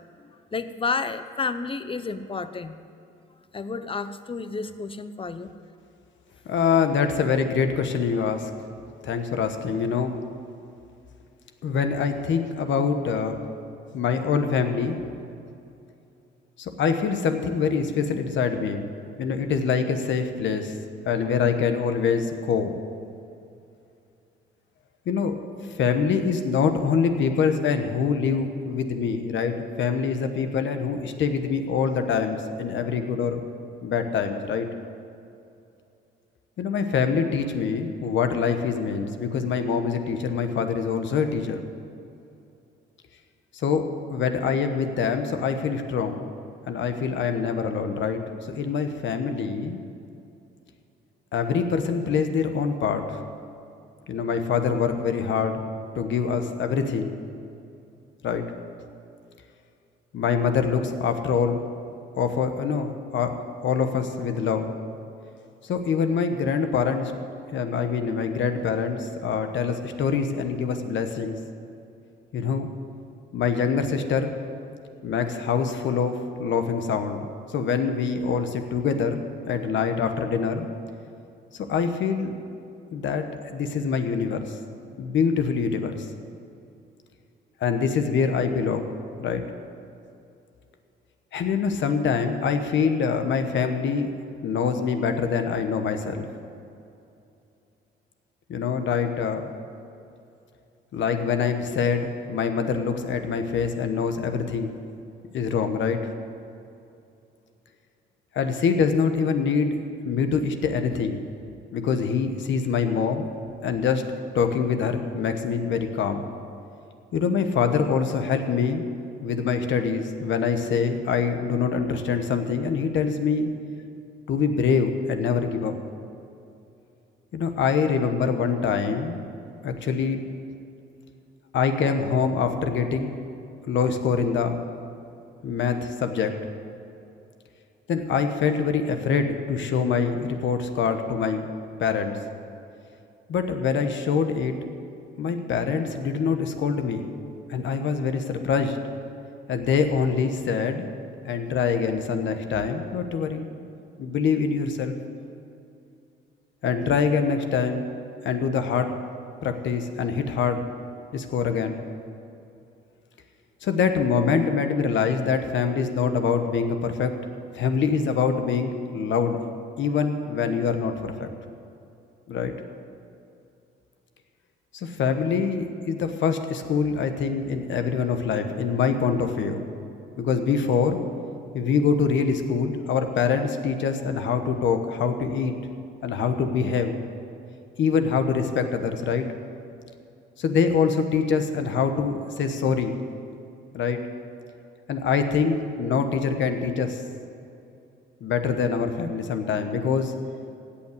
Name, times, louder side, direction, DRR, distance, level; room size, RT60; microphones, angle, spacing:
voice 1, 0.2-2.8 3.5-5.5, left 4 dB, 25° left, 12 dB, 0.8 m, -31 dB
voice 2, 6.4-8.5 9.0-10.2 11.6-13.4 13.9-15.0 16.6-18.8 19.2-20.8 21.0-22.7 25.1-25.3 25.7-33.4 33.8-34.6 36.6-41.6 43.5-43.8 44.1-46.3 46.7-48.2 48.6-49.8 51.3-53.2 54.1-55.6 55.9-57.2 58.2-58.4 60.1-61.6 62.1-63.3 63.6-64.7 65.6-67.1 67.5-71.4 72.3-72.7 73.3-74.3 75.0-79.2 79.5-80.7 81.7-82.3 82.9-83.3 83.5-84.5 85.0-86.0 87.6-88.8 89.2-89.4 91.3-94.1 94.4-96.3 98.5-99.5 100.9-104.8 105.3-106.0 108.3-109.8 110.0-111.2 111.7-113.3 113.6-116.2 117.1-118.8 119.2-123.5 124.3-125.7 127.3-129.2 129.6-130.2 131.5-133.1 133.6-134.6 135.4-136.3 137.9-141.5 141.8-142.2 143.3-144.6 145.2-147.0 147.5-148.8 149.5-150.8 151.2-153.5 154.0-155.0 156.6-157.8 158.2-159.0 159.4-160.6 161.1-161.8 163.6-167.1 167.5-169.4 169.8-171.3 172.3-172.5 174.7-179.6 180.2-181.0 181.5-185.5 186.0-187.0 187.8-189.3 190.4-193.0 193.7-194.0 194.9-197.0 198.2-200.1, left 6 dB, 70° left, 7 dB, 1.2 m, -24 dB
16.5 x 5.9 x 9.5 m, 2.6 s
cardioid pair, 90°, 20 cm